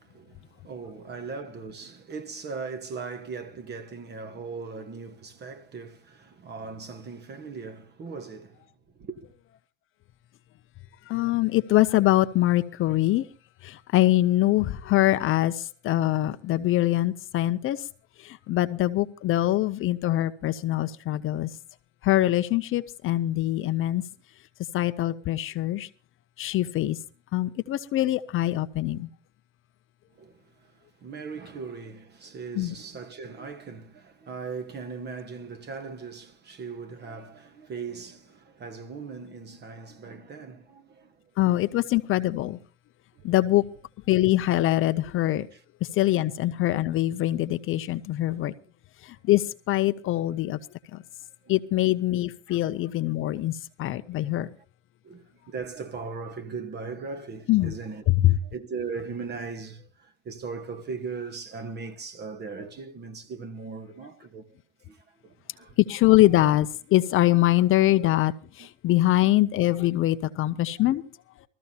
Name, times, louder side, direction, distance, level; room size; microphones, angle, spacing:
voice 1, 0.0-8.7 9.0-9.3 30.1-41.3 43.1-43.3 45.5-45.6 51.4-51.5 52.5-52.6 54.0-54.4 55.0-64.5 64.8-65.8 68.6-68.7, right 4 dB, 30° right, 1.4 m, -39 dB
voice 2, 11.1-13.3 13.6-17.9 18.2-21.5 22.0-24.0 24.7-25.9 26.4-27.0 27.3-29.1 32.6-32.7 41.4-42.6 43.2-43.6 44.1-45.5 45.8-48.5 49.0-50.6 50.9-51.0 51.5-54.5 57.5-57.7 58.1-58.4 65.8-71.0, left 15 dB, 35° left, 0.6 m, -23 dB
21.5 x 14.0 x 2.8 m
supercardioid pair, 120°, 35 cm